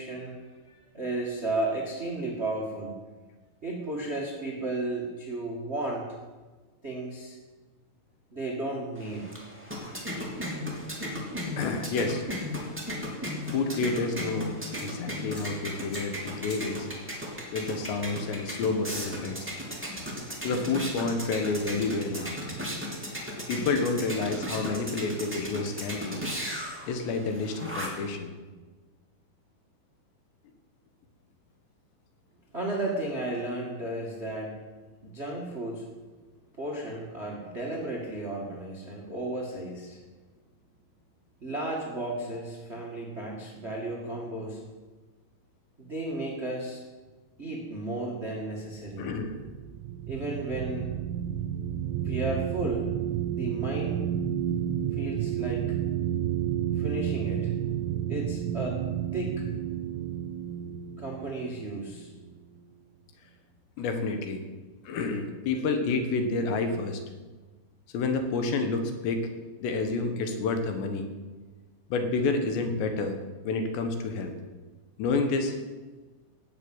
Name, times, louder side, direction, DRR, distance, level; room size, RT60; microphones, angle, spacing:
voice 1, 0.0-3.0 3.6-6.1 6.8-7.4 8.3-9.4 32.5-34.6 35.0-35.9 36.6-40.0 41.4-44.6 45.8-46.8 47.4-49.1 50.1-50.9 52.0-52.9 53.3-54.0 54.9-55.7 56.7-57.5 58.1-58.8 59.1-59.4 61.0-62.1, right 2 dB, 40° right, -2 dB, 0.9 m, -34 dB
sound 1, 9.0-28.1, left 1 dB, 5° right, 1.6 m, -36 dB
voice 2, 11.6-12.2 13.5-14.5 14.8-16.9 17.5-19.4 20.4-22.4 23.5-26.2 26.9-28.3 49.0-49.3 63.8-64.4 64.9-67.0 67.9-69.3 69.6-71.1 71.9-73.2 73.5-74.3 75.0-75.6, left 3 dB, 80° left, 6 dB, 3.6 m, -29 dB
sound 2, 14.1-20.6, equal, 15° left, 3.9 m, -53 dB
sound 3, 48.9-62.6, right 10 dB, 90° right, 2.9 m, -31 dB
17.0 x 7.0 x 8.0 m, 1.3 s
omnidirectional pair, 5.0 m